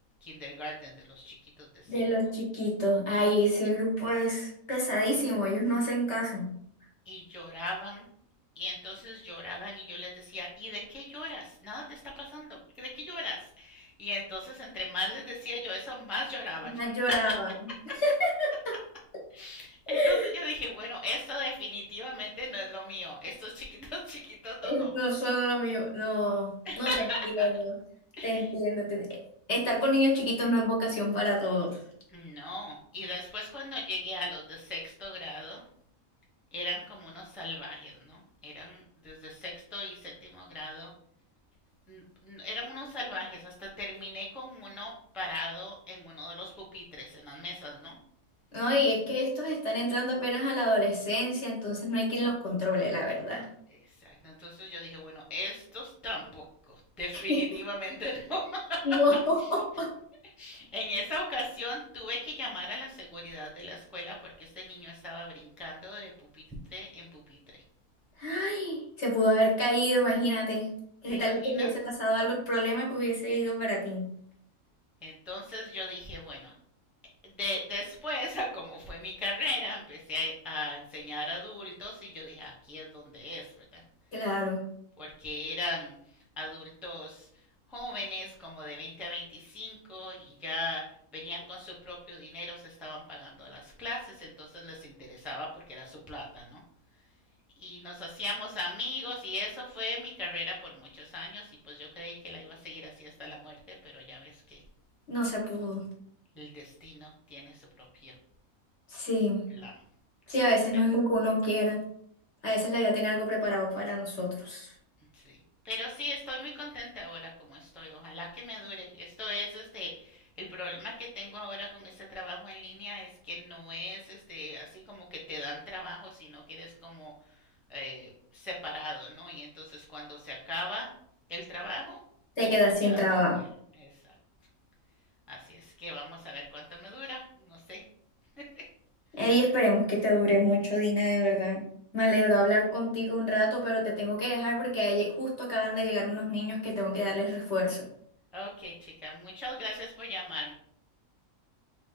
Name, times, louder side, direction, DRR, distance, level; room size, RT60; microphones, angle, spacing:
voice 1, 0.2-2.0 7.1-8.1 8.6-17.4 17.9-18.0 19.3-24.9 26.6-27.5 28.2-28.5 30.4-30.5 32.1-35.6 36.5-40.9 41.9-48.0 53.7-59.5 60.4-66.4 66.7-67.6 71.1-71.8 75.0-76.5 77.2-83.8 85.0-87.3 87.7-90.8 91.1-96.6 97.6-104.6 106.4-108.1 109.5-109.8 115.1-115.4 115.6-130.9 131.3-132.0 132.4-132.5 132.8-133.0 133.3-133.5 133.8-134.1 135.3-137.8 138.4-138.6 139.1-139.2 148.3-150.5, left 2 dB, ahead, -3 dB, 0.7 m, -39 dB
voice 2, 1.9-6.5 16.8-17.3 18.0-18.7 19.9-20.3 24.6-26.9 27.4-27.5 28.2-29.2 29.5-31.8 48.5-53.5 57.1-57.4 58.8-59.9 68.2-70.7 71.0-74.0 84.1-84.6 105.1-105.9 108.9-109.5 110.3-111.8 112.4-114.7 132.4-133.4 139.1-141.6 141.9-147.8, equal, 55° left, -1 dB, 1.4 m, -27 dB
4.0 x 2.8 x 3.7 m, 0.67 s
omnidirectional pair, 1.5 m